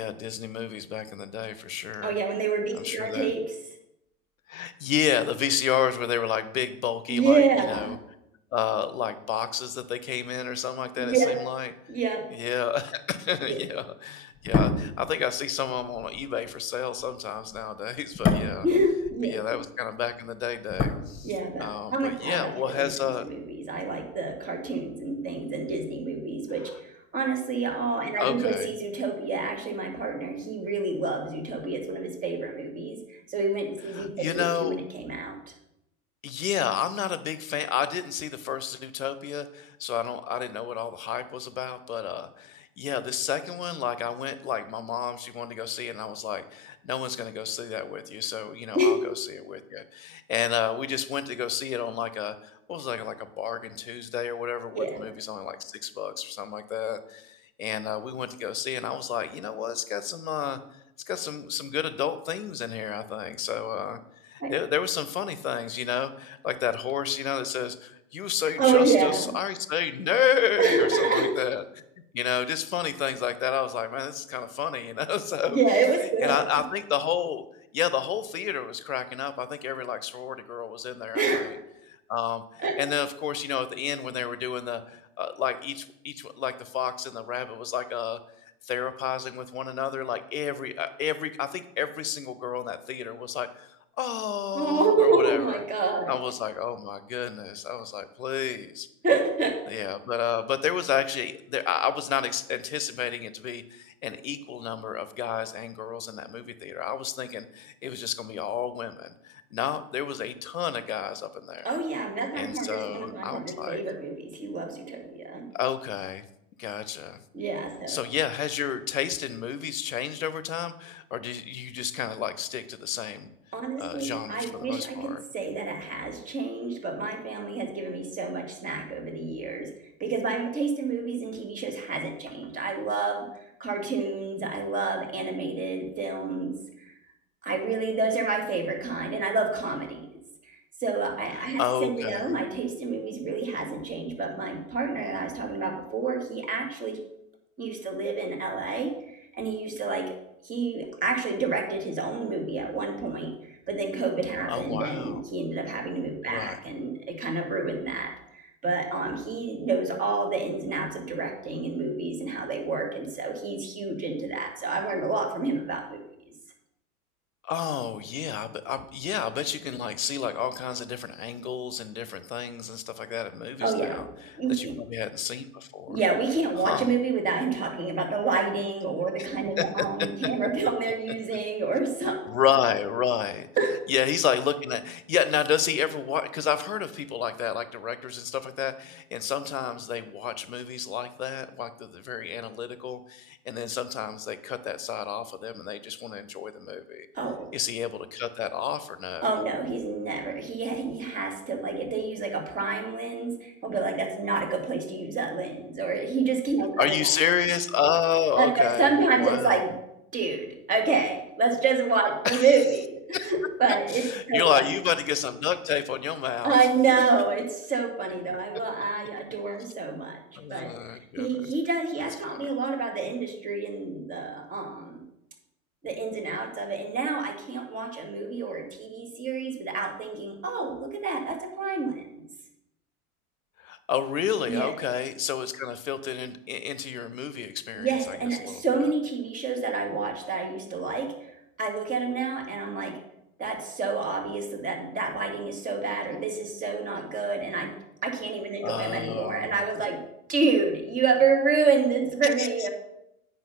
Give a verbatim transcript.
Yeah, Disney movies back in the day for Oh, sure. yeah, when they were I'm sure VCR that tapes? Yeah, the VCRs where they were, like, big, bulky, like, you Yeah. know, uh, like, boxes that they came in or something like that, it seemed Yep, like. yep. Yeah. Yep. Yeah. Yeah, I think I see some of 'em on eBay for sale sometimes nowadays, but yeah. But, yeah, that was Yeah. kinda back in the day day. Yeah, but Um, I'm a but, yeah, I like well, the has, Disney uh movies, I like the cartoons and things in Disney movies, which honestly all and I didn't go see Okay. Zootopia, actually, my partner, he really loves Zootopia, it's one of his favorite movies, so we went to see You Zootopia two when know it came out. Yeah, I'm not a big fan I didn't see the first Zootopia, so I don't I didn't know what all the hype was about, but, uh, yeah, the second one, like, I went like, my mom, she wanted to go see it, and I was like, "No one's gonna go see that with you, so, you know, I'll go see it with you." And, uh, we just went to go see it on, like, a what was it, like like, a bargain Tuesday or whatever where the Yeah. movie's only, like, six bucks or something like that, and, uh, we went to go see it, and I was like, "You know what? It's got some, uh it's got some some good adult themes in here, I think." So, uh, there there were some funny things, you know, like that horse, you know, that says, "You say Oh, justice, yeah. I say nay," or something like that. You know, just funny things like that, I was like, "Man, this is kinda funny," you know, so Yeah, it was and I I good. think the whole yeah, the whole theater was cracking up, I think every, like, sorority girl was in there, I think. Um, and then, of course, you know, at the end when they were doing the, uh, like, each each one like, the fox and the rabbit was, like, uh, therapizing with one another, like, every, uh, every I think every single girl in that theater was like, "Oh," or Oh my whatever. I gosh. was like, "Oh my goodness." I was like, "Please." Yeah, but, uh, but there was actually there I I was not ex anticipating it to be an equal number of guys and girls in that movie theater, I was thinking it was just gonna be all women. No, there was a ton of guys up in Oh, there, yeah, that's my and partner's one of so, my I was partner's like favorite movies, he loves Zootopia. Okay, gotcha. Yeah, So, so yeah, has your taste in movies changed over time, or do you just kinda, like, stick to the same, uh, Honestly, genres I for the wish most I could part? say that it has changed, but my family has given me so much smack over the years because my taste in movies and TV shows hasn't changed. I love cartoons, I love animated films, I really those are my favorite kind, and I love comedies. So, I I have to say no, Okay. my taste in movies really hasn't changed, but my partner that I was talking about before, he actually used to live in LA, and he used to, like he actually directed his own movie at one point, but then COVID Oh, happened, and wow. he ended up having to move back, Right. and it kinda ruined that. But, um, he knows all the ins and outs of directing in movies and how they work, and so he's huge into that, so I've learned a lot from him about movies. Oh, yeah, I bet I yeah, I bet you can, like, see, like, all kinds of different angles and different things and stuff like that in Oh, movies yeah. now that you Mhm. probably hadn't seen before. Yeah, we can't watch a Huh. movie without him talking about the lighting or the kind of, um, camera film they're using or something. Right, right. Yeah, he's, like, looking at yeah, now does he ever wa 'cause I've heard of people like that, like directors and stuff like that, and sometimes they watch movies like that, like, they're they're very analytical, and then sometimes they cut that side off of them, and they just wanna enjoy the movie. Oh. Is he able to cut that off or Oh, no? no, he's never he ha he has to like, if they use, like, a prime lens, he'll be like, "That's not a good place to use that lens," or he just can't Are you go that. serious? Oh, Like, uh, okay. sometimes it's like, Wow. "Dude, okay, let's just watch the movie." But it's You're so like, "You funny. about to get some duct tape on your I mouth." know, it's so funny, though, I lo I adore him so much, but Oh, he goodness. he does he has That's taught me a funny. lot about the industry and the, um, the ins and outs of it, and now I can't watch a movie or a TV series without thinking, "Oh, look at that, that's a prime lens." Oh, really? Yes. Okay, so it's kinda filtered in i into your movie experience, Yes, I guess, a and little so bit. many TV shows that I watched that I used to like, I look at 'em now and I'm like, "That's so obvious that that that lighting is so bad," or, "This is so not good," and I I can't even enjoy 'em anymore, and I Oh. was like, "Dude, you have ruined this for me."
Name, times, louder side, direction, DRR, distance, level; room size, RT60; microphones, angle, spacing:
voice 1, 0.0-2.1 2.7-3.3 4.5-8.0 8.5-11.7 12.3-18.7 19.2-21.3 21.6-23.3 26.6-26.7 28.2-28.7 33.9-34.8 36.2-60.6 61.1-71.6 72.1-75.6 76.2-77.5 77.7-81.5 81.9-95.6 96.1-98.9 99.7-111.7 112.3-113.8 115.5-116.2 116.6-117.2 117.9-123.3 123.8-125.2 141.3-142.4 154.5-155.2 156.3-156.6 167.4-176.0 176.6-176.9 179.6-180.1 180.4-180.5 182.2-183.5 183.9-197.1 197.5-199.3 206.8-208.9 209.2-209.6 212.2-212.6 213.1-213.3 213.9-216.6 220.4-221.5 222.3-222.5 233.6-238.6 248.6-249.6 252.4-252.5, left 10 dB, 65° left, 14 dB, 0.8 m, -30 dB
voice 2, 2.0-3.5 7.1-8.0 11.0-11.4 11.9-12.2 13.5-13.6 18.6-19.4 21.2-22.9 23.2-35.4 48.7-49.0 54.7-55.0 64.4-64.5 68.6-69.3 70.6-71.3 75.5-76.5 81.1-81.6 82.6-82.8 94.5-96.1 99.0-99.6 111.6-115.5 117.3-118.0 123.5-129.7 130.0-133.3 133.6-136.6 137.4-140.0 140.5-140.6 140.8-147.0 147.6-150.1 150.4-166.0 173.6-174.1 174.4-174.7 175.9-182.2 183.6-183.8 197.1-197.5 199.2-207.1 208.4-209.7 210.1-214.7 216.4-220.2 220.5-225.0 225.8-232.2 234.5-234.7 237.8-241.3 241.6-243.0 243.4-247.7 248.0-250.0 250.3-252.7, right 4 dB, 20° right, 5 dB, 1.4 m, -28 dB
sound 1, 14.3-19.7 19.9-21.8 22.0-22.2, left 4 dB, 20° left, 1.2 m, -30 dB
9.2 x 5.6 x 5.4 m, 0.81 s
figure-of-eight pair, 95°, 44 cm